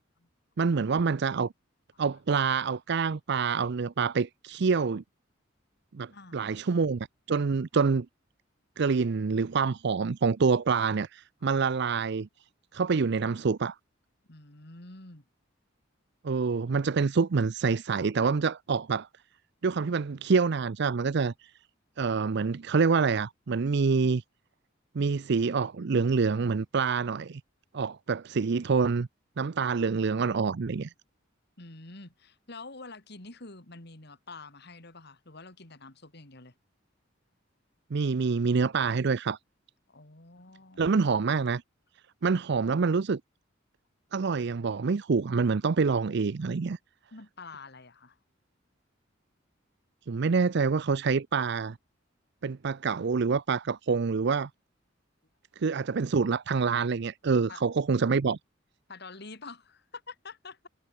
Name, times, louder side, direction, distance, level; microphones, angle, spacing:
voice 1, 0.6-1.5 2.0-5.0 5.9-8.1 8.8-12.3 12.7-13.8 16.2-19.1 19.6-21.5 22.0-24.2 24.9-27.4 27.7-29.1 29.4-30.9 37.9-39.4 40.8-41.6 42.2-43.2 44.1-46.8 50.1-51.8 52.4-54.5 55.6-58.4, right 5 dB, 60° right, 0.5 m, -26 dB
voice 2, 6.1-6.4 14.3-15.2 31.6-36.5 39.9-41.0 47.1-48.2 56.2-56.4 57.5-57.6 58.9-60.7, left 3 dB, 55° left, 3.3 m, -47 dB
head